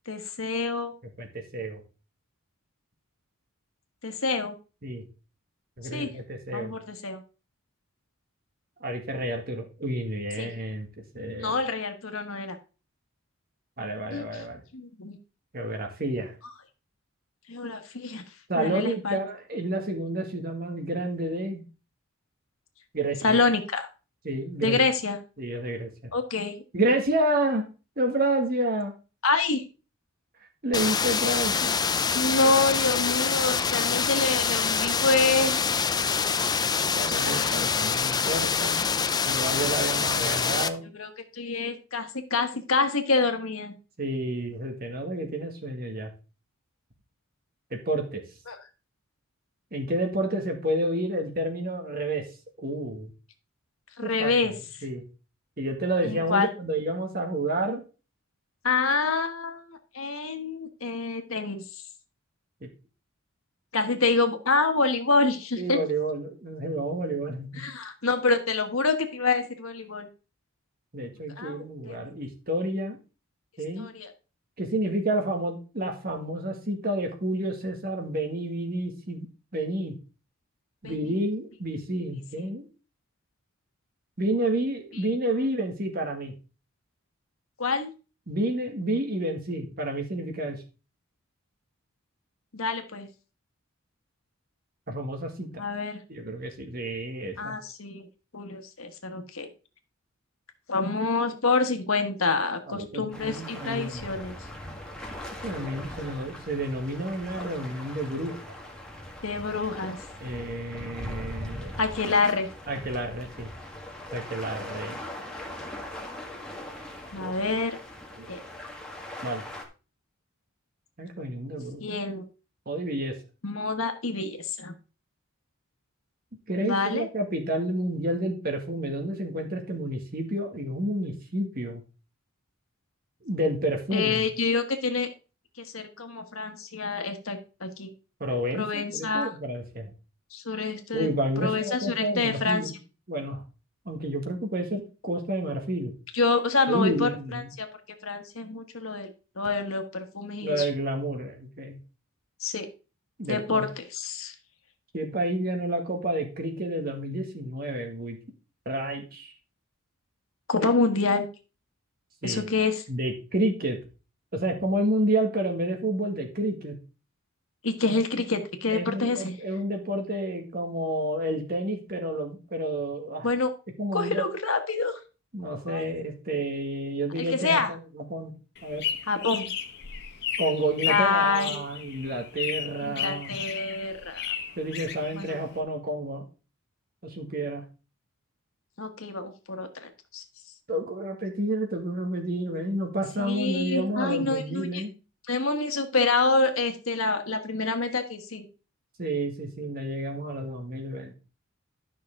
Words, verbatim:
Teseo, ¿Qué fue Teseo? Teseo. Sí, yo creo que fue Sí, vamos Teseo. por Teseo. Ahorita Rey Arturo. Uy, Sí. bien, No, Teseo. el rey Arturo no era. Vale, vale, vale, vale. Geografía. Geografía. Dale la espalda. Salónica es la segunda ciudad más grande de Grecia. Salónica. Sí, ¿De Grecia? Sí, es de Grecia. Ok. ¡Grecia! ¡De Francia! ¡Ay! Le dice Francia. No, Dios mío, realmente le, le hundí fue. Yo creo que estoy eh, casi, casi, casi que dormida. Sí, se te nota que tienes sueño ya. Deportes. ¿En qué deporte se puede oír el término revés? Uh, Revés. Sí. Y yo te lo decía mucho cuando íbamos a jugar. Ah, en eh, tenis. Sí. Casi te digo, ah, voleibol. Sí, voleibol. Jugamos voleibol. No, pero te lo juro que te iba a decir voleibol. De hecho, hay que ah, jugar. Okay. Historia. ¿Sí? Historia. ¿Qué significa la, famo la famosa cita de Julio César? Vení, vidi, si, vení. Vení, vici. ¿Sí? Vine, vi, vine, vi y vencí para mí. ¿Cuál? Vine, vi y vencí. Para mí significa eso. Dale, pues. La famosa cita. A ver. Yo creo que sí. Sí, esa. Ah, sí. Julio César, ok. Vamos por cincuenta. Costumbres y tradiciones. Se, se denomina una reunión de brujas. De brujas. Eh... Aquelarre. Aquelarre, sí. Aquelarre. A ver. Vale. Reunión de brujas. cien. Moda y belleza. Moda y belleza. ¿Crees vale. que es la capital mundial del perfume? ¿Dónde se encuentra este municipio? En un municipio del perfume. Eh, yo digo que tiene que ser como Francia, está aquí. Provenza. Provenza Francia. Sureste de, Uy, Provenza, sureste de, de Francia. Bueno, aunque yo creo que puede ser Costa de Marfil. Yo, o sea, me voy por Francia porque Francia es mucho lo de, lo de los perfumes y lo eso. Del glamour, ok. Sí. Deportes. ¿Qué país ganó la Copa de Cricket del dos mil diecinueve? Right. Copa Mundial. Sí. ¿Eso qué es? De cricket. O sea, es como el mundial, pero en vez de fútbol, de cricket. ¿Y qué es el cricket? ¿Qué es deporte un, es ese? Es un deporte como el tenis, pero... pero bueno, es como cógelo un... rápido. No sé, este... Yo el que sea. Japón. A ver. Japón. Congo, Inglaterra. Inglaterra. Inglaterra. Yo dije que estaba entre bueno. Japón o Congo. No supiera. Ok, vamos por otra entonces. Tocó repetir, tocó repetir, ¿ven? No pasamos. Sí, no ay, no, no, no hemos ni superado este, la, la primera meta que sí. Sí, sí, sí, ya llegamos a los dos mil, ¿ven?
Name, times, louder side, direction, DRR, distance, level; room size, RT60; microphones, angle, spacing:
voice 1, 0.1-0.9 4.0-4.5 5.9-6.1 6.5-7.2 10.4-10.5 11.4-12.6 14.1-14.2 14.7-15.2 17.5-18.2 18.6-19.2 23.2-23.9 24.6-25.2 26.1-26.6 29.2-29.6 32.1-35.6 37.2-37.7 40.8-43.7 48.5-48.6 54.0-54.5 56.0-56.5 58.6-61.6 63.7-65.8 67.6-70.1 71.4-72.1 73.8-74.1 80.8-81.1 82.4-82.5 87.6-87.9 92.5-93.1 95.6-96.0 97.4-98.1 98.3-99.5 100.7-104.3 109.2-110.0 111.8-112.5 117.1-117.8 118.3-118.4 121.8-122.3 123.4-124.7 126.6-127.1 133.9-135.1 135.6-137.9 138.5-139.3 140.3-141.1 141.4-142.6 146.1-147.7 148.0-149.1 149.4-150.7 152.4-152.7 153.3-154.3 160.5-161.2 162.2-162.8 167.6-169.3 173.2-173.5 173.9-175.0 175.7-175.9 177.2-177.7 179.1-179.5 180.9-181.6 182.8-184.2 185.1-185.4 188.8-190.2 193.2-194.8 195.3-198.4, left 3 dB, 80° left, 7 dB, 1.4 m, -27 dB
voice 2, 1.2-1.8 4.8-5.0 5.8-6.7 8.8-10.9 11.1-11.6 13.8-14.6 15.5-16.3 18.5-21.6 22.9-23.4 24.2-24.8 25.4-25.9 26.7-27.6 28.0-28.9 30.6-31.7 37.0-38.8 39.2-40.8 44.0-46.1 47.7-48.2 49.7-52.2 52.6-53.1 54.0-54.3 54.8-55.1 55.6-57.8 62.6-62.7 65.6-67.6 70.9-73.0 73.6-73.9 74.6-79.3 79.5-79.9 80.8-82.7 84.2-86.3 88.3-90.6 94.9-95.6 96.1-97.6 102.7-104.1 105.4-108.4 110.2-111.7 112.7-113.5 114.1-115.0 117.2-117.3 118.2-118.3 119.2-119.4 121.0-121.8 122.7-123.1 126.5-131.8 133.2-134.3 138.2-139.9 140.9-142.8 143.1-143.4 143.9-145.9 146.7-147.5 150.4-151.8 153.2-153.7 154.9-158.2 158.7-159.3 162.2-162.4 162.9-163.8 164.3-166.8 168.7-173.3 173.8-174.3 175.3-178.3 178.6-178.8 180.4-183.4 184.6-186.3 187.0-187.6 190.7-194.9 199.0-201.1, right 1 dB, 45° right, 3 dB, 1.8 m, -30 dB
sound 1, 30.7-40.7, left 6 dB, 20° left, 0.4 m, -25 dB
sound 2, 103.1-119.6, left 1 dB, 5° left, 1.5 m, -40 dB
sound 3, 178.6-185.6, left 9 dB, 55° left, 0.9 m, -33 dB
12.5 x 6.0 x 3.6 m, 0.33 s
head